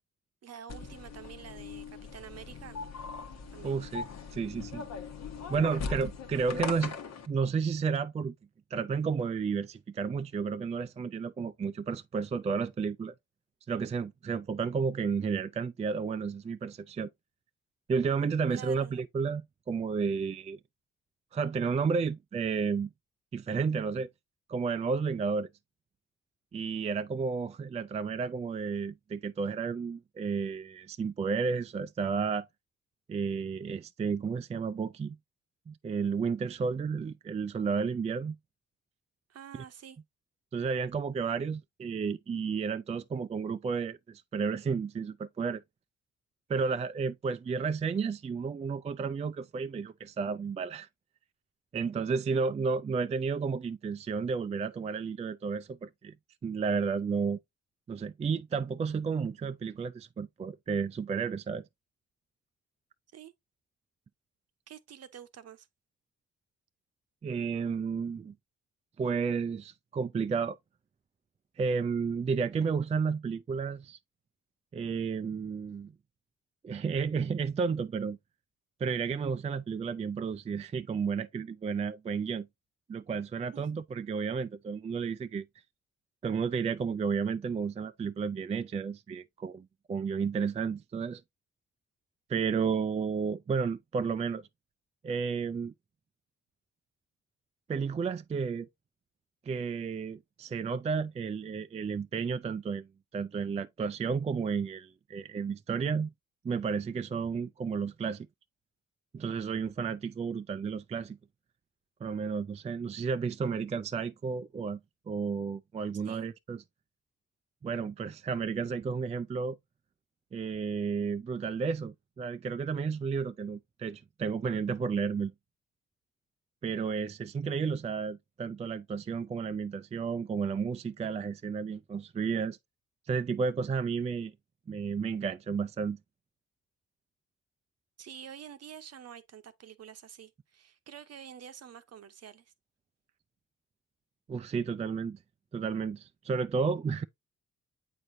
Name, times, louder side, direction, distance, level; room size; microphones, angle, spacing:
voice 1, 0.4-2.8 3.5-3.8 18.5-18.9 39.3-40.0 63.1-63.3 64.7-65.7 83.5-83.8 115.9-116.3 138.0-142.5, right 9 dB, 55° right, 0.8 m, -48 dB
sound 1, 0.7-7.3, left 5 dB, 65° left, 1.1 m, -40 dB
voice 2, 3.6-4.8 5.5-6.9 7.3-8.3 8.7-13.1 13.7-17.1 17.9-20.6 21.3-22.9 23.3-24.1 24.5-25.5 26.5-32.5 33.1-35.2 35.7-38.4 39.5-39.6 40.5-45.6 46.5-50.9 51.7-56.1 56.4-57.4 57.9-61.6 67.2-68.3 69.0-70.6 71.6-74.0 74.7-75.9 76.6-78.2 78.8-82.5 82.9-85.5 86.2-91.2 92.3-94.4 95.0-95.7 97.7-98.7 99.5-102.9 103.1-106.1 106.4-108.3 109.1-111.2 112.0-114.8 115.1-116.6 117.6-119.6 120.3-125.3 126.6-132.6 133.1-134.3 134.7-136.0 144.3-145.2 145.5-147.0, right 5 dB, 25° right, 0.3 m, -32 dB
7.7 x 4.7 x 2.6 m
supercardioid pair, 60°, 30 cm